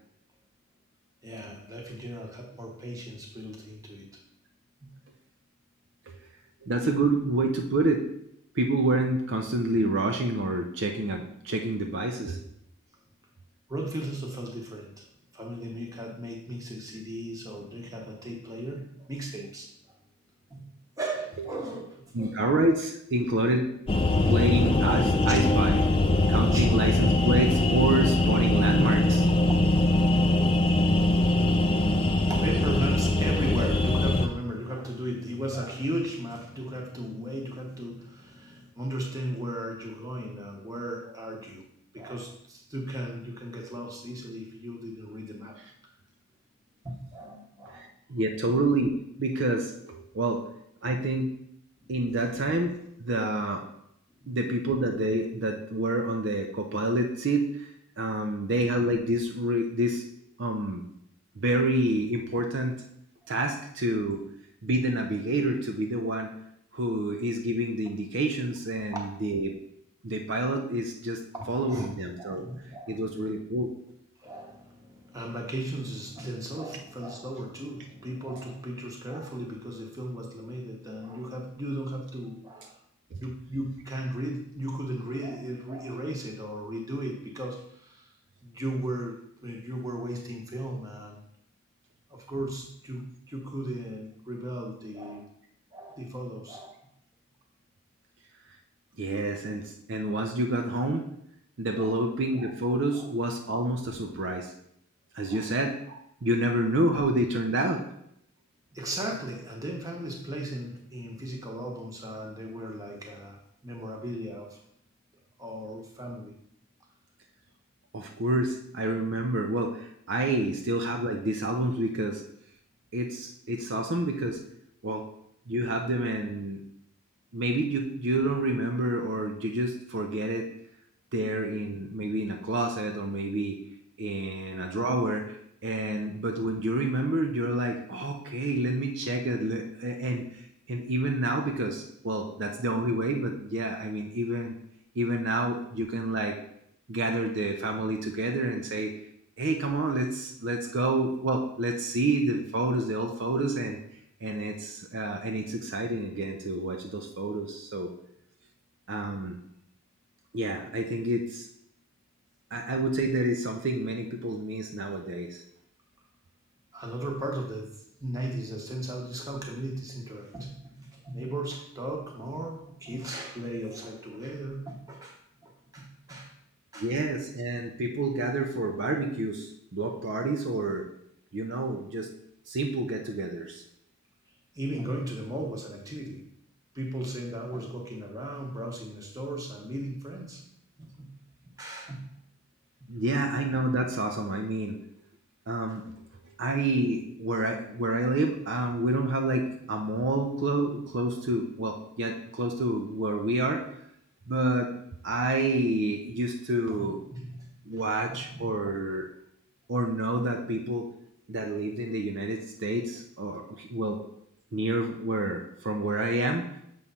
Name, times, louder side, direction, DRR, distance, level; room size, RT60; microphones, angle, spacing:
voice 1, 1.2-4.1 4.8-4.9 13.7-15.1 15.3-20.0 20.5-20.6 21.0-22.4 25.2-25.4 26.5-26.7 32.3-41.6 41.9-45.6 46.8-47.9 54.2-54.5 68.9-69.0 71.3-71.9 72.2-73.2 74.2-82.8 83.2-88.1 88.4-91.2 92.1-95.3 95.7-96.8 101.8-102.1 102.9-103.1 105.3-105.6 108.7-114.6 115.4-116.3 166.7-176.3 176.7-176.9 184.5-186.2 186.7-190.4 190.8-191.1 191.4-192.0 206.7-207.8 208.1-208.7, right 1 dB, 15° right, 0 dB, 1.0 m, -36 dB
voice 2, 6.6-8.0 8.5-12.4 22.1-23.7 24.3-25.8 26.3-29.3 47.7-48.9 49.2-50.4 50.8-51.3 51.9-52.7 53.0-53.6 54.3-57.7 58.0-60.0 60.4-60.8 61.4-62.7 63.3-64.2 64.6-66.3 66.7-69.5 70.0-71.2 71.5-72.4 72.9-73.7 99.0-101.0 101.6-104.5 105.1-107.8 117.9-122.2 122.9-124.4 124.8-125.0 125.5-126.6 127.3-130.5 131.1-133.6 134.0-135.4 135.6-140.3 140.7-144.5 145.0-146.4 146.9-148.9 149.4-153.8 154.2-157.9 158.9-159.4 160.3-161.5 162.5-165.4 176.8-180.8 181.3-182.1 182.5-183.6 192.9-194.8 195.5-195.8 196.4-203.6 204.3-204.7 205.0-207.0 207.7-209.1 209.7-210.9 211.3-214.0 214.5-216.4, right 1 dB, 55° right, 3 dB, 0.6 m, -28 dB
sound 1, 23.9-34.3, left 1 dB, 25° left, 0.3 m, -22 dB
7.1 x 3.2 x 5.5 m, 0.72 s
head